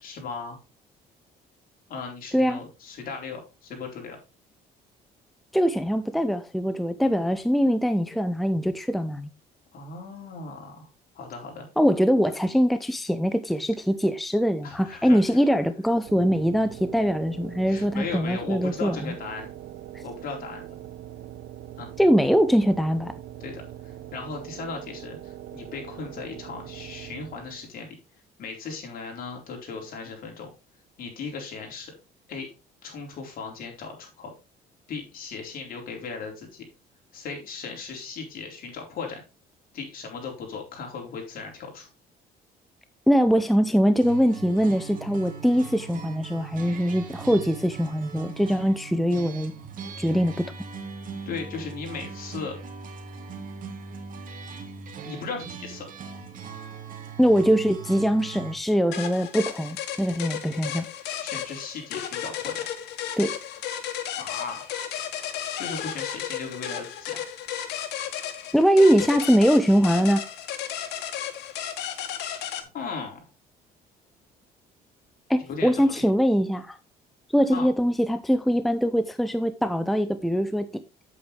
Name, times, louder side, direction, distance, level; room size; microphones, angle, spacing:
voice 1, 0.0-0.6 1.9-4.2 9.7-10.9 11.1-11.7 14.6-15.4 17.7-19.5 20.0-20.7 21.8-21.9 23.4-27.9 28.4-30.5 31.0-31.9 32.3-32.5 32.8-34.3 34.9-36.6 37.1-39.2 39.7-41.9 51.3-52.6 55.0-55.9 61.2-62.6 64.2-64.6 65.6-67.3 72.7-73.2 75.4-76.0 77.5-77.7, left 4 dB, 60° left, 4.2 m, -37 dB
voice 2, 5.5-9.3 11.8-19.1 22.0-23.1 43.1-49.5 50.0-50.5 57.2-60.9 63.2-63.4 68.5-70.2 75.3-76.8 77.3-80.8, equal, ahead, 0.6 m, -22 dB
sound 1, 16.1-27.8, right 12 dB, 75° right, 0.8 m, -42 dB
sound 2, 44.0-58.5, right 5 dB, 55° right, 2.3 m, -40 dB
sound 3, 58.9-72.6, left 10 dB, 80° left, 1.7 m, -34 dB
8.7 x 8.3 x 3.3 m
cardioid pair, 110°, 17 cm